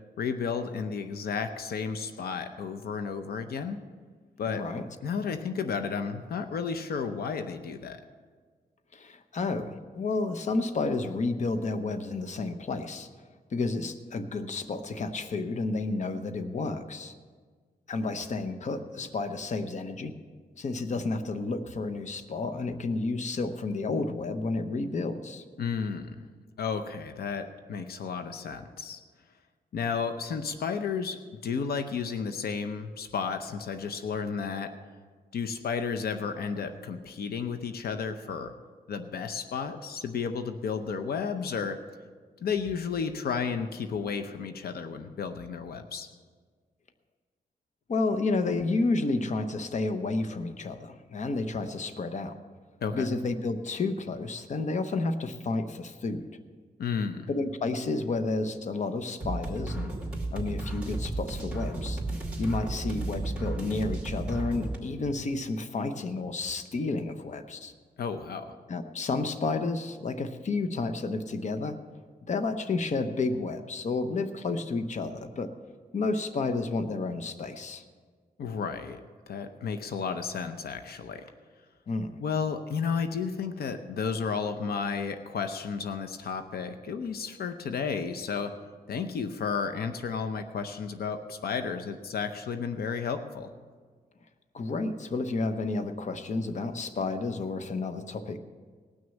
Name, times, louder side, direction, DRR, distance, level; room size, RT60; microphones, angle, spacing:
voice 1, 0.2-3.8 4.4-4.7 5.0-8.0 25.6-26.3 26.6-29.0 29.7-34.8 35.3-38.5 38.9-41.8 42.4-46.1 52.8-53.1 56.8-57.3 68.0-68.5 78.4-79.0 79.3-81.3 82.2-88.5 88.9-93.5, left 6 dB, 85° left, 8 dB, 0.8 m, -32 dB
voice 2, 4.5-4.8 8.9-13.1 13.5-17.1 17.9-20.1 20.6-25.4 47.9-52.4 52.9-56.3 57.3-59.9 60.3-62.0 62.4-67.7 68.7-71.8 72.3-75.5 75.9-77.8 81.9-82.2 94.5-98.4, left 3 dB, 50° left, 9 dB, 0.9 m, -31 dB
sound 1, 59.2-64.8, right 2 dB, 10° right, 2.5 m, -33 dB
18.5 x 6.3 x 7.2 m, 1.5 s
wide cardioid pair, 115°, 16 cm